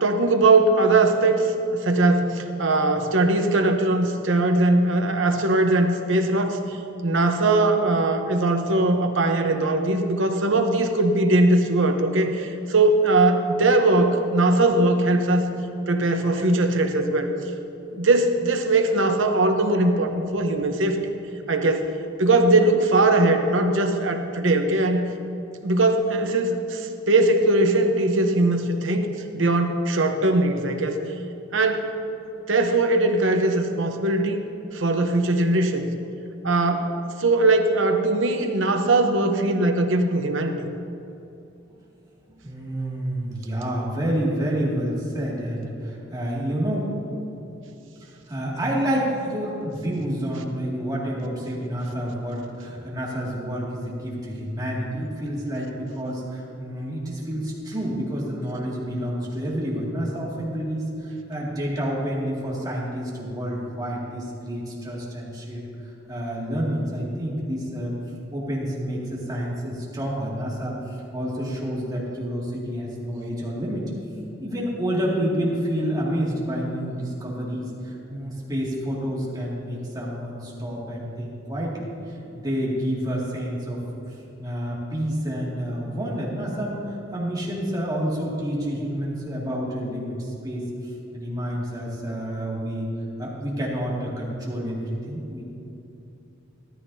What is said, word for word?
Talking about other aspects such as uh, studies conducted on steroids and uh, asteroids and space rocks, NASA uh, is also a pioneer in all these because some of these could be dangerous to Earth. Okay, so uh, their work, NASA's work, helps us prepare for future threats as well. This this makes NASA all the more important for human safety, I guess, because they look far ahead, not just at today. Okay, and because uh, since space exploration teaches humans to think beyond short-term needs, I guess, and therefore it encourages responsibility for the future generations. Uh, so, like uh, to me, NASA's work feels like a gift to humanity. Mm, yeah, very, very well said. It. Uh, you know, uh, I like your views on like, what about say NASA's work. NASA's work is a gift to humanity. It feels like because mm, it is, feels true because the knowledge belongs to everyone. NASA often release uh, data openly for scientists worldwide. This creates trust and shared uh, learnings. I think this uh, opens makes the sciences stronger. NASA also shows that curiosity has no age or limit. Even older people feel amazed by new discoveries. Mm, Space photos can make someone stop and think quietly. They give a sense of uh, peace and uh, wonder. Now, some uh, missions uh, also teach humans about uh, limit. Space reminds us uh, we uh, we cannot uh, control everything. We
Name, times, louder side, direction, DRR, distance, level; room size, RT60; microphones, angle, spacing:
voice 1, 0.0-15.5 15.9-17.3 17.9-21.0 21.5-21.9 22.2-25.1 25.6-29.1 29.3-31.0 31.5-31.9 32.5-34.4 34.7-35.9 36.4-36.9 37.2-40.5, right 2 dB, 80° right, 5 dB, 0.9 m, -20 dB
voice 2, 42.3-46.9 48.0-68.0 68.3-73.9 74.4-81.9 82.3-92.9 93.2-95.4, equal, 20° right, -5 dB, 2.2 m, -29 dB
13.0 x 13.0 x 2.7 m, 2.9 s
head